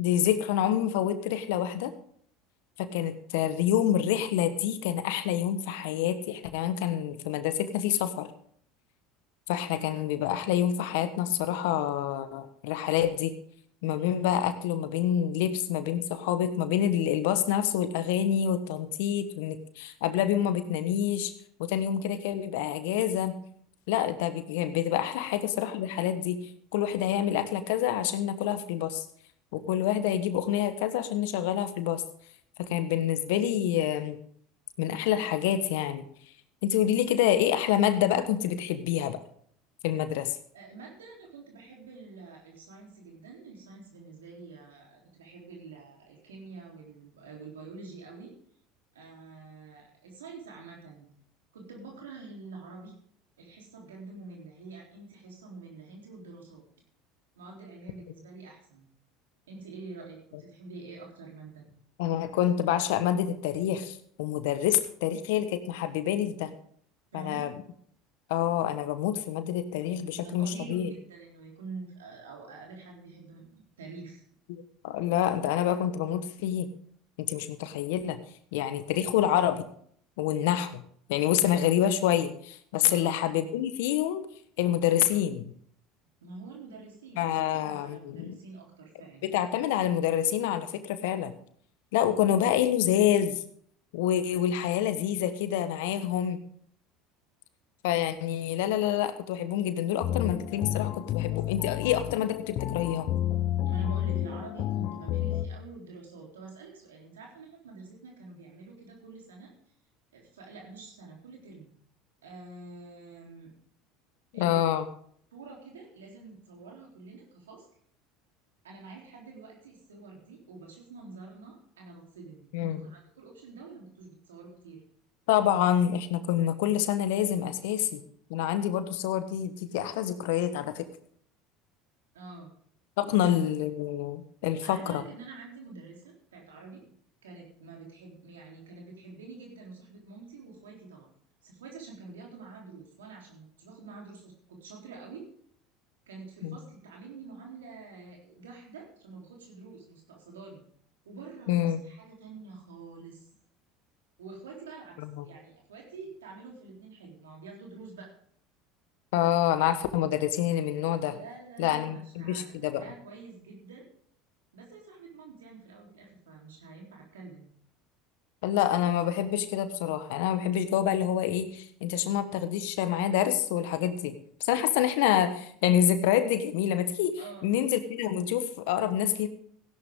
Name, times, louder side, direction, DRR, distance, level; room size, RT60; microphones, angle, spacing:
voice 1, 0.0-1.9 2.8-8.3 9.5-13.3 13.8-21.3 21.6-23.3 23.9-26.4 26.7-29.1 29.5-32.0 32.6-34.2 34.8-36.1 36.6-39.2 39.8-40.4 62.0-66.5 67.1-67.5 68.3-70.9 74.5-76.7 77.2-78.2 78.5-79.7 80.2-80.8 81.1-84.2 84.6-85.5 87.2-88.4 89.2-91.3 91.9-93.4 93.9-96.4 97.8-103.1 114.3-114.8 122.5-122.8 125.3-128.0 128.3-130.8 133.0-135.0 146.4-146.6 151.5-151.8 155.2-155.3 159.1-161.2 161.6-162.8 168.4-177.1 177.4-179.3, left 11 dB, 75° left, 11 dB, 1.2 m, -27 dB
voice 2, 40.5-48.3 48.9-51.1 51.5-52.9 53.4-56.6 57.3-58.9 59.5-61.7 67.1-67.5 70.2-74.2 82.8-83.2 86.2-89.3 103.6-109.5 110.1-111.7 112.2-113.5 114.3-114.8 115.3-117.7 118.6-124.8 132.1-132.5 133.2-133.5 134.6-136.8 137.2-141.1 141.4-145.3 146.1-150.6 151.0-153.3 154.2-158.1 161.0-163.9 164.5-167.5 171.9-172.2 177.2-177.5, right 4 dB, 90° right, 0 dB, 3.5 m, -47 dB
sound 1, 100.0-105.5, left 13 dB, 55° left, 0.8 m, -30 dB
15.5 x 11.5 x 3.7 m, 0.62 s
hypercardioid pair, 80°, 0 cm